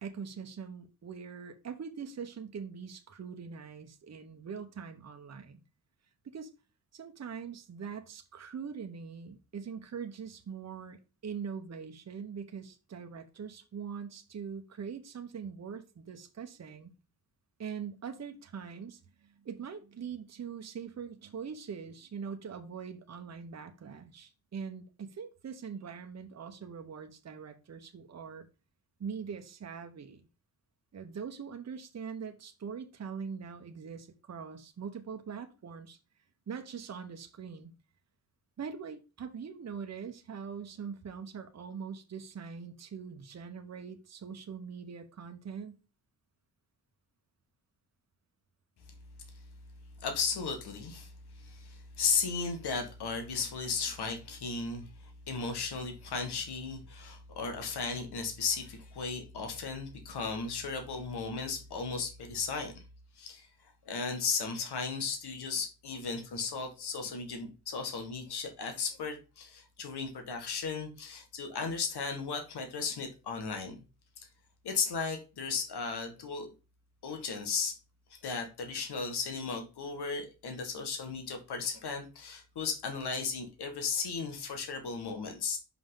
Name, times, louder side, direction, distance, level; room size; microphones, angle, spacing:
voice 1, 0.0-5.6 6.2-6.5 6.9-16.9 17.6-28.5 29.0-30.3 30.9-36.0 36.5-37.7 38.6-45.8, right 6 dB, 45° right, 1.0 m, -42 dB
voice 2, 50.0-62.8 63.2-63.5 63.9-73.8 74.6-76.5 77.0-77.7 78.1-85.6, left 5 dB, 85° left, 1.7 m, -35 dB
5.9 x 5.5 x 3.8 m
wide cardioid pair, 135°, 38 cm